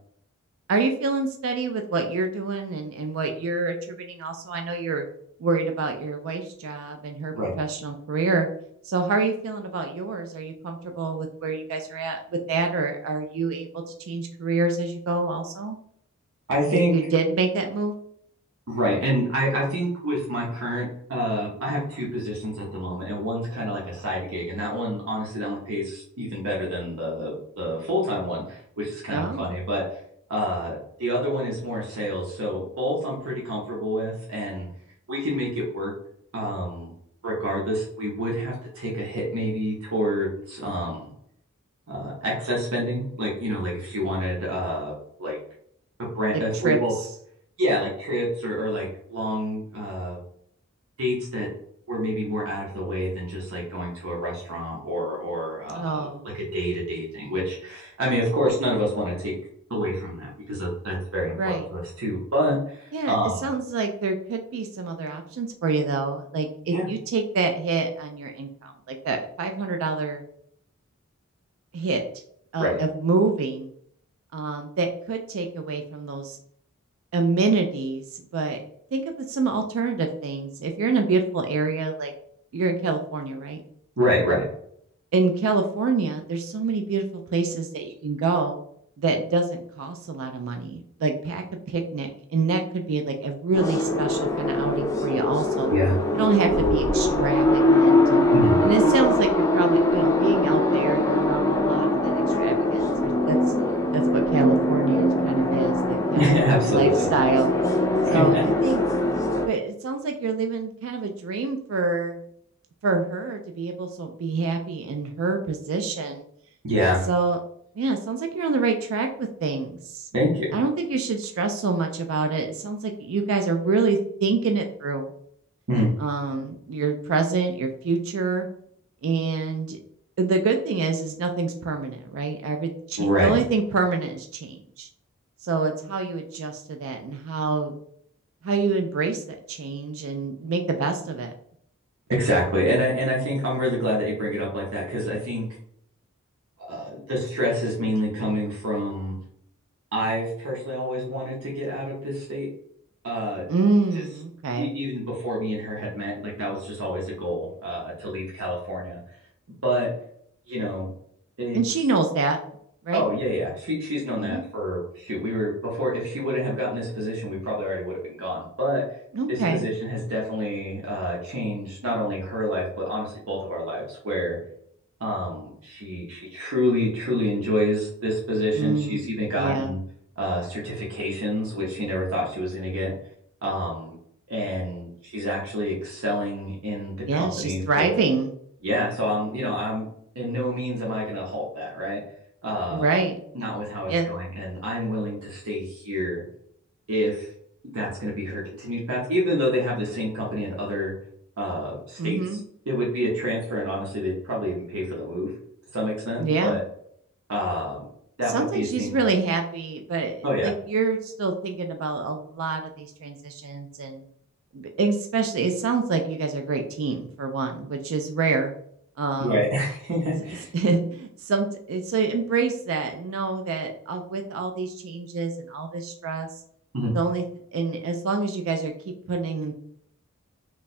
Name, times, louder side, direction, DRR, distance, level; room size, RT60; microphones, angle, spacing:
voice 1, 0.7-5.0 5.4-8.5 8.8-12.2 12.5-15.8 16.7-18.0 29.1-29.5 46.3-46.8 55.7-56.3 61.4-61.6 62.9-70.2 71.7-72.0 72.5-73.7 74.3-76.4 77.1-78.6 78.9-82.1 82.5-83.6 85.1-88.6 89.0-95.7 96.1-98.3 98.6-102.1 102.4-103.4 103.9-107.5 108.1-108.8 109.5-112.2 112.8-116.2 117.1-117.4 117.8-120.1 120.5-125.1 126.0-128.5 129.0-129.8 130.2-134.9 135.4-137.7 138.4-139.2 139.5-141.3 153.5-154.7 161.5-162.4 162.8-163.0 164.2-164.4 169.1-169.6 178.6-179.1 179.4-179.7 187.1-188.3 192.7-193.2 193.9-194.1 202.0-202.4 206.2-206.6 208.3-214.1 214.5-218.5 219.0-219.5 220.5-226.3 226.9-227.2 227.5-229.5, right 4 dB, 70° right, 5 dB, 0.4 m, -26 dB
voice 2, 16.5-17.1 18.7-30.0 30.3-34.7 35.1-35.9 36.3-36.9 37.2-41.1 41.9-44.9 45.2-45.4 46.0-46.9 47.6-50.2 51.0-51.5 51.9-56.1 56.3-59.3 59.7-63.5 66.7-66.9 72.6-72.8 84.0-84.4 95.7-96.0 98.3-98.5 106.2-107.1 108.0-108.4 116.6-117.1 120.1-120.5 125.7-125.9 133.0-133.3 142.1-145.5 146.6-149.1 149.9-152.5 153.0-153.4 153.9-154.0 154.6-159.0 159.6-159.9 160.5-160.9 161.4-161.6 162.9-168.8 169.3-174.4 175.0-179.8 180.2-182.9 183.4-184.0 184.3-188.0 188.6-189.8 190.1-192.0 192.4-192.8 193.3-196.2 196.9-197.3 197.6-200.9 201.4-202.4 202.7-205.3 205.7-206.6 207.3-207.9 208.2-209.0 210.2-210.5 219.2-220.5 226.7-226.9, equal, 90° right, -3 dB, 0.9 m, -27 dB
sound 1, 93.5-109.5, left 1 dB, 15° left, 0.4 m, -22 dB
3.1 x 2.3 x 4.1 m, 0.66 s
head